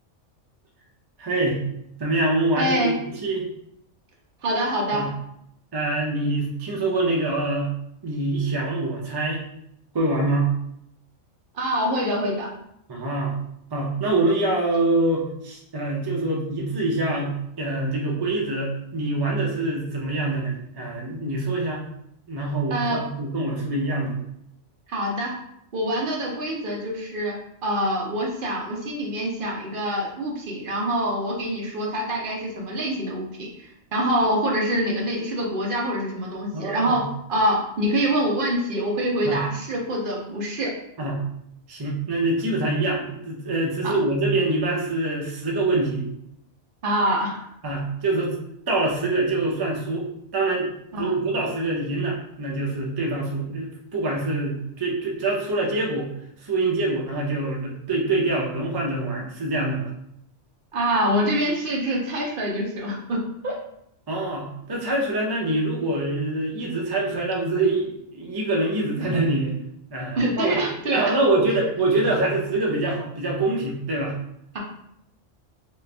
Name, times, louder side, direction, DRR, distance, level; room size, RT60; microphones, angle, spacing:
voice 1, 1.2-1.6 2.0-3.5 4.9-5.1 5.7-7.7 8.0-9.5 9.9-10.5 12.9-13.3 13.7-17.3 17.6-21.8 22.3-24.2 36.5-37.0 39.2-39.4 41.0-41.2 41.7-46.1 47.6-48.3 48.7-50.1 50.3-50.7 51.0-56.1 56.4-59.9 64.1-69.5 69.9-70.6 70.9-74.1, right 2 dB, 35° right, -2 dB, 0.4 m, -25 dB
voice 2, 2.6-2.9 4.4-5.1 11.5-12.5 22.7-23.0 24.9-25.4 25.7-27.4 27.6-33.5 33.9-40.7 43.8-44.0 46.8-47.5 50.9-51.1 60.7-63.6 70.2-71.1 72.2-72.3 74.5-74.6, right 1 dB, 55° right, -1 dB, 0.8 m, -25 dB
3.0 x 2.5 x 3.2 m, 0.74 s
omnidirectional pair, 1.2 m